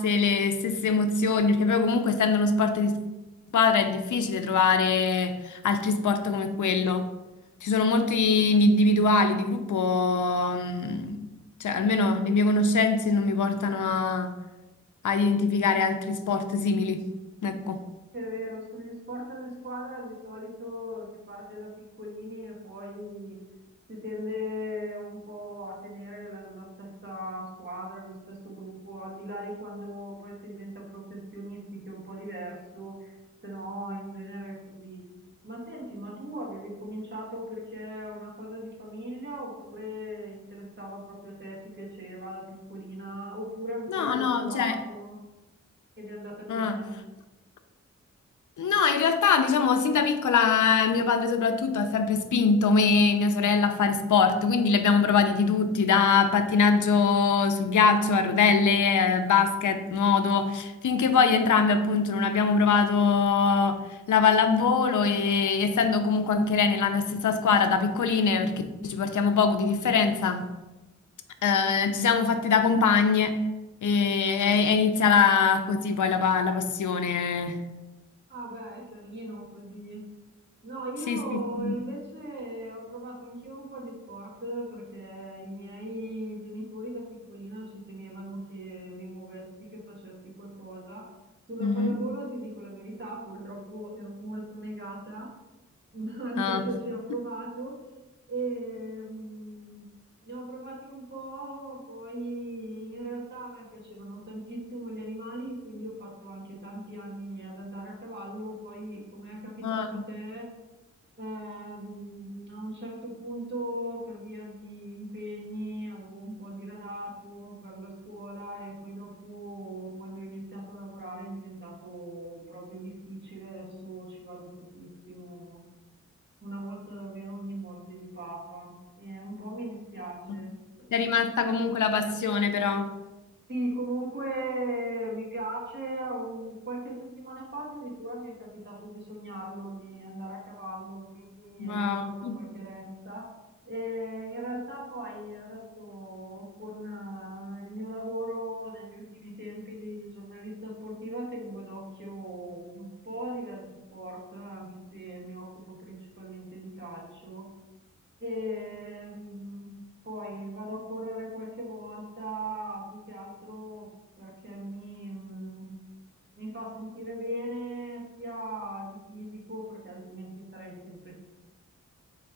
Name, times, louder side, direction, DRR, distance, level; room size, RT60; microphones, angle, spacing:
voice 1, 0.0-3.0 3.5-7.1 7.6-11.3 11.6-14.4 15.0-17.0 17.4-17.8 43.9-44.7 46.5-46.8 48.6-63.8 64.1-68.5 68.8-70.5 71.4-73.4 73.8-77.6 81.1-81.7 91.6-91.9 96.4-96.6 109.6-109.9 130.9-132.9 141.6-142.4, left 5 dB, 85° left, 9 dB, 0.5 m, -23 dB
voice 2, 18.1-23.4 23.9-33.1 33.4-35.0 35.4-45.2 46.0-46.9 78.3-80.0 80.6-91.1 91.5-95.3 95.9-97.8 98.3-99.9 100.2-110.5 111.2-125.6 126.4-130.5 130.8-130.9 133.5-143.3 143.6-157.5 158.2-159.7 160.0-163.9 164.2-165.7 166.4-171.1, right 1 dB, 40° right, -4 dB, 1.3 m, -39 dB
3.6 x 3.1 x 4.6 m, 1.1 s
wide cardioid pair, 80°, 30 cm